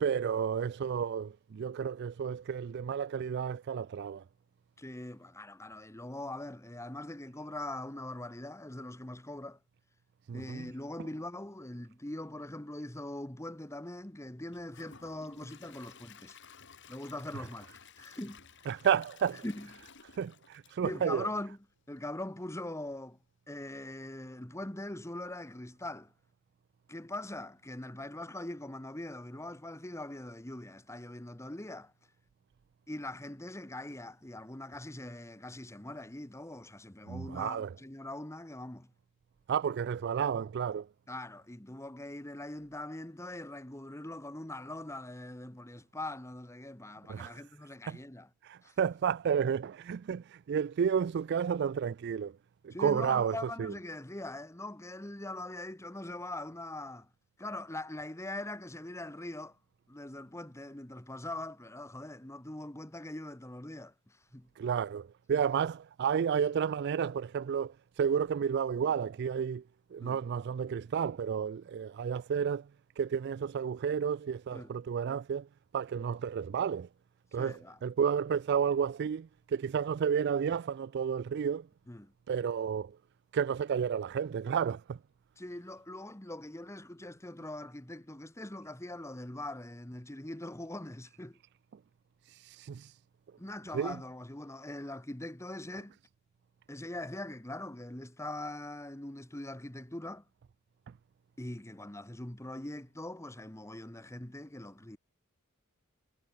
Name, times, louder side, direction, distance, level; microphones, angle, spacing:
voice 1, 0.0-4.2 10.3-10.7 18.7-19.4 20.2-21.3 37.1-37.7 39.5-40.9 47.1-47.4 47.9-48.0 48.4-52.3 52.6-53.7 64.6-69.6 69.9-72.7 73.0-75.5 75.7-76.9 77.3-81.7 82.3-82.9 83.3-85.0 92.6-92.9 93.7-94.0, right 7 dB, 50° right, 0.3 m, -31 dB
voice 2, 4.8-9.6 10.3-16.4 16.9-18.4 19.4-19.8 20.8-21.6 21.9-23.2 23.5-26.1 26.9-31.9 32.9-38.9 41.1-48.3 48.6-48.7 52.7-57.1 57.4-59.6 59.9-64.5 70.0-70.2 74.5-74.8 77.3-77.8 81.9-82.1 85.4-91.4 93.4-96.0 96.7-100.2 101.4-105.0, left 1 dB, 15° left, 1.3 m, -42 dB
Gurgling / Toilet flush / Trickle dribble, 14.5-21.5 22.0-22.1 22.5-22.6, left 6 dB, 55° left, 5.7 m, -55 dB
head